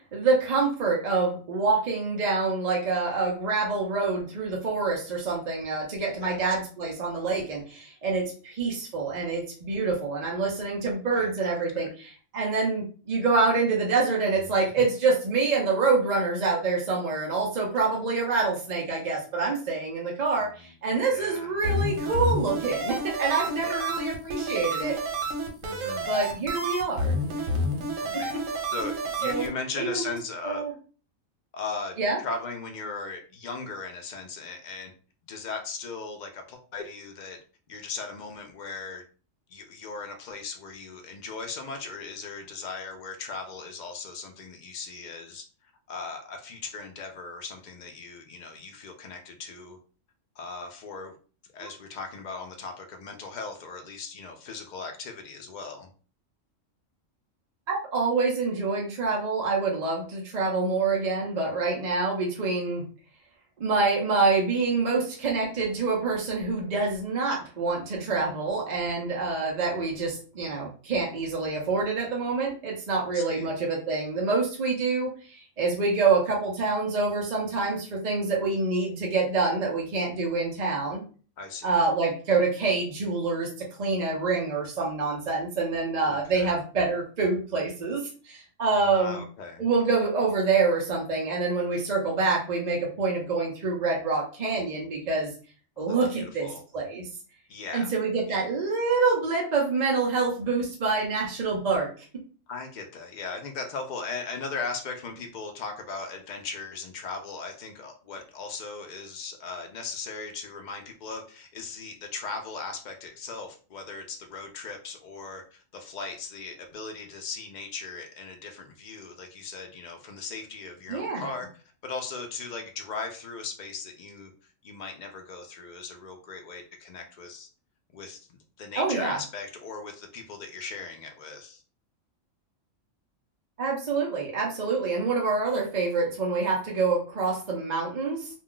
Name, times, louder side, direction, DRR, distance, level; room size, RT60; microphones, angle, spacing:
voice 1, 0.1-25.0 26.1-27.1 29.2-29.5 29.8-30.2 30.4-30.7 32.0-32.2 51.6-51.7 57.7-62.8 63.6-81.0 81.6-89.2 89.6-95.3 95.8-97.1 97.7-102.1 120.9-121.3 128.8-129.2 133.6-138.3, right 4 dB, 50° right, -2 dB, 0.5 m, -26 dB
voice 2, 11.2-11.9 14.4-14.5 20.9-21.5 23.6-23.9 25.6-26.1 28.0-28.3 28.7-28.9 29.2-30.6 31.5-34.9 35.3-37.4 37.7-39.0 39.5-45.4 45.9-49.8 50.4-51.1 51.5-55.9 73.1-73.5 81.4-81.8 86.0-86.5 88.7-89.6 95.8-96.6 97.5-97.9 98.3-98.4 102.5-127.5 127.9-131.6, left 4 dB, 80° left, 4 dB, 0.4 m, -38 dB
sound 1, 21.6-29.5, equal, 90° right, 1.1 m, -30 dB
2.4 x 2.2 x 3.6 m, 0.39 s
omnidirectional pair, 1.3 m